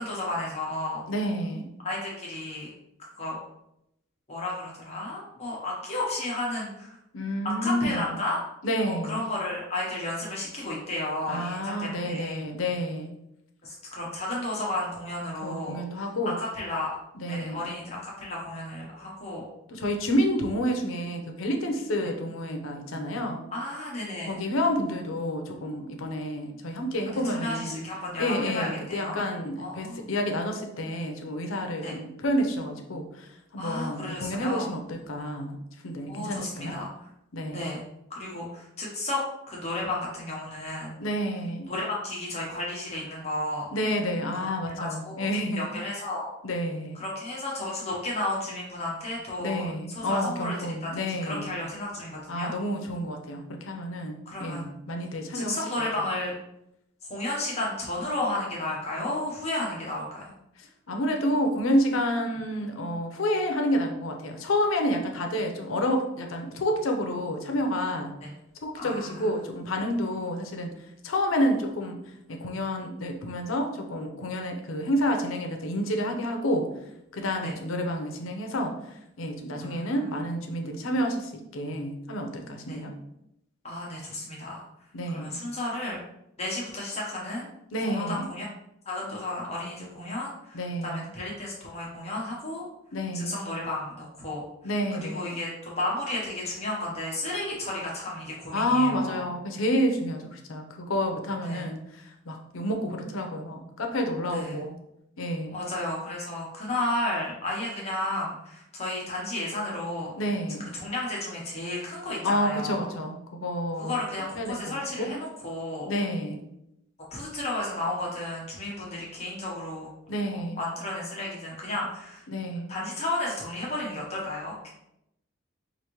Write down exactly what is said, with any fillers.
도서관에서 네. 아이들끼리 그거 뭐라 그러더라? 뭐 악기 없이 하는 음. 아카펠라인가? 뭐 네. 그런 거를 아이들 연습을 시키고 있대요, 이 행사 아 때문에. 네네 네. 그래서 그런 작은 도서관 그런 공연으로 공연도 하고 아카펠라 네 네. 어린이들 아카펠라 공연을 하고 또 저희 주민 동호회 중에 그 벨리 댄스 동호회가 있잖아요. 아 네네. 거기 회원분들도 쪼금 이번에 저희 함께 해 그렇게 참여하실 수 보면은 있게 한번 연락해 예예 그때 봐야겠네요. 약간 뵀을 어. 이야기 나눴을 때 좀 의사를 네. 좀 표현해 주셔 가지고 아 한번 공연해 보시면 그러셨어요? 어떨까 싶은데 오 괜찮으실까요? 좋습니다. 네. 네. 그리고 즉석 그 노래방 같은 경우는 네. 노래방 기기 저희 관리실에 있는 거 네네. 그거 아 해 맞죠. 가지고 예. 연결해서 네. 그렇게 해서 점수 높게 나온 주민분한테 또 네. 소소한 어 선물을 경품. 드린다든지 그렇게 네. 하려고 생각 아 중이거든요. 너무 좋은 것 같아요. 그렇게 하면은 예 그러면 많이들 즉석 참여하실 것 같아요. 노래방을 공연 시간 전후로 하는 게 나을까요? 후에 하는 게 나을까요? 아무래도 공연 시간 어 후에 하는 게 나을 것 같아요. 처음에는 약간 다들 좀 얼어 약간 소극적으로 참여가 네. 소극적이시고 아. 쪼금 반응도 사실은 처음에는 쪼끔 예 공연을 보면서 쪼끔 공연의 그 행사 진행에 대해서 인지를 하게 하고 그다음에 네. 좀 노래방을 진행해서 예 좀 나중에는 아. 많은 주민들이 참여하실 수 있게 하면 어떨까 네. 싶네요. 아 네 좋습니다. 그러면 네. 순서를 네 시부터 시작하는 소모당 네. 공연, 작은 도서관 어린이집 공연, 네. 그다음에 벨리 댄스 동호회 공연하고 네. 즉석 노래방 넣고 그리고 네네. 이게 또 마무리에 되게 중요한 건데 쓰레기 처리가 참 이게 아 고민이에요. 맞아요. 그 제일 중요하죠 진짜. 그거 네. 못하면은 막 욕먹고 그렇더라고요. 카페에도 네. 올라오고. 예. 맞아요. 그래서 그날 아예 그냥 저희 단지 예산으로 네. 그 종량제 중에 제일 큰 거 아 그쵸, 있잖아요. 그쵸. 그거를 그거 그냥 해야 될 곳곳에 것 설치를 해 같고 놓고 네. 뭐 푸드트럭에서 나온 거든 주민분들이 개인적으로 뭐 네. 만들어낸 쓰레기든 그냥 네. 단지 차원에서 정리해 버리는 게 어떨까요?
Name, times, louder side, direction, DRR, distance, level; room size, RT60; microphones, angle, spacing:
voice 1, 0.0-1.0 1.8-2.7 3.0-3.4 4.3-7.0 7.4-8.4 8.9-12.5 13.6-16.0 16.4-16.9 17.3-19.5 23.5-24.4 27.1-29.2 29.6-30.1 31.8-32.0 33.6-34.7 36.1-37.1 37.5-37.8 38.1-40.9 41.6-43.7 44.8-45.2 45.5-46.3 46.9-52.5 54.3-54.7 55.3-56.3 57.1-60.3 68.2-68.3 68.8-69.3 77.4-77.6 79.6-80.1 82.6-82.9 83.6-84.6 85.1-86.0 86.4-87.5 87.8-88.5 88.8-92.6 93.1-94.4 94.9-99.2 101.4-101.7 104.3-104.6 105.5-110.1 110.7-112.9 113.8-115.2 115.4-115.9 117.1-119.9 120.3-122.2 122.7-124.7, left 1 dB, 30° left, -4 dB, 0.9 m, -33 dB
voice 2, 1.1-1.7 7.1-8.2 8.6-9.2 11.3-13.1 15.4-16.4 17.1-17.7 19.7-23.4 24.3-27.8 28.2-35.6 35.8-36.8 37.3-37.6 41.0-41.7 43.7-45.6 46.4-47.0 49.4-51.6 52.3-55.9 60.6-68.1 68.6-70.7 71.0-72.0 72.3-76.7 77.1-82.9 84.9-85.4 87.7-88.3 90.5-91.1 92.9-93.4 94.6-95.4 98.5-104.7 105.2-105.6 110.2-110.7 112.2-114.0 114.3-115.1 115.9-116.4 120.1-120.6 122.3-122.7, equal, 85° left, 3 dB, 0.7 m, -29 dB
4.9 x 2.6 x 3.0 m, 0.81 s
head